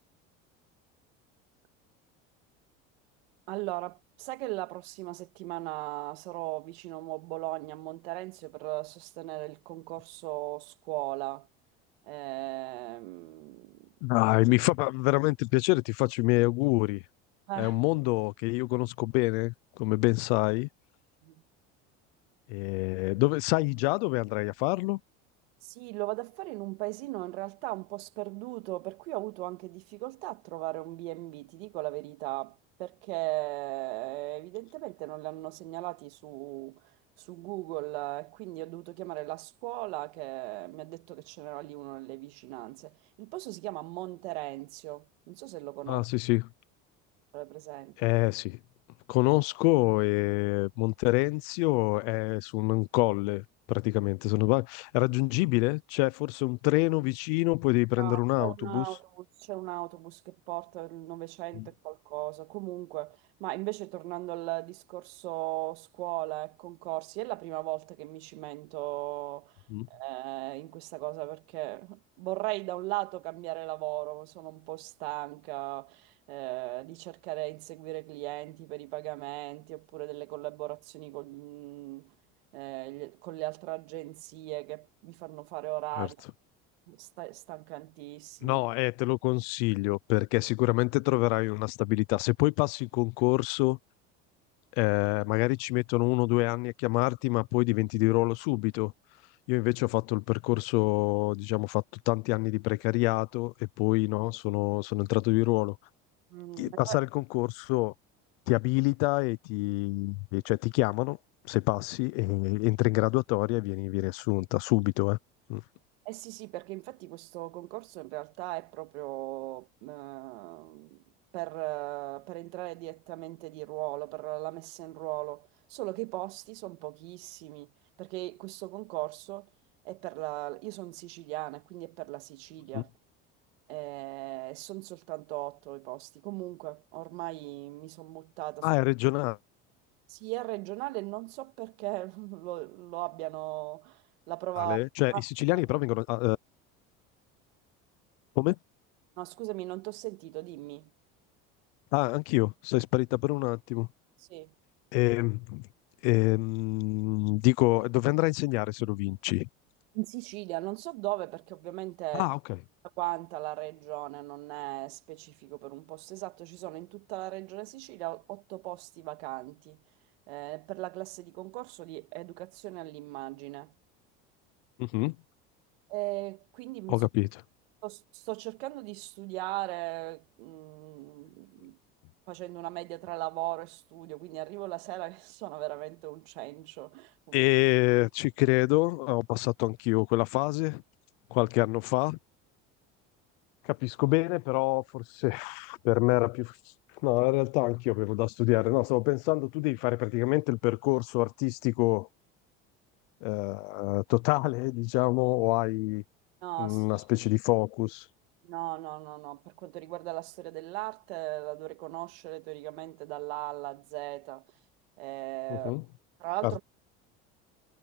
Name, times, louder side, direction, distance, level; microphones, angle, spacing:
voice 1, 3.5-11.5 12.1-13.9 17.5-17.8 21.2-21.4 25.6-36.8 37.2-46.0 47.3-48.1 58.0-69.5 69.9-82.1 82.5-86.2 86.9-88.6 106.3-107.0 116.0-121.0 121.3-127.7 128.0-129.5 129.8-132.9 133.7-138.7 140.1-144.0 144.3-144.8 145.1-145.2 145.5-145.6 149.2-150.9 154.2-154.5 159.9-162.3 163.0-169.8 170.3-173.7 175.9-177.1 177.8-181.8 182.3-187.4 206.4-206.9 208.4-214.4 215.0-215.8 216.2-216.6, right 22 dB, 90° right, 2.7 m, -38 dB
voice 2, 14.0-17.0 17.6-19.5 19.8-20.7 22.5-25.0 45.9-46.5 48.0-48.6 49.1-58.8 61.6-61.7 69.7-69.9 86.0-86.1 88.4-93.8 94.8-98.9 99.5-105.8 106.6-107.9 108.5-111.2 111.5-115.2 115.5-115.6 132.7-132.8 138.6-139.4 144.6-146.4 148.4-148.6 151.9-153.9 154.9-155.6 156.0-159.5 162.1-162.4 174.8-175.2 176.9-177.4 187.3-190.8 191.3-192.2 193.6-196.5 197.0-202.1 203.2-206.0 206.6-208.1 215.5-215.8 216.4-216.6, left 26 dB, 75° left, 0.7 m, -27 dB
cardioid pair, 140°, 29 cm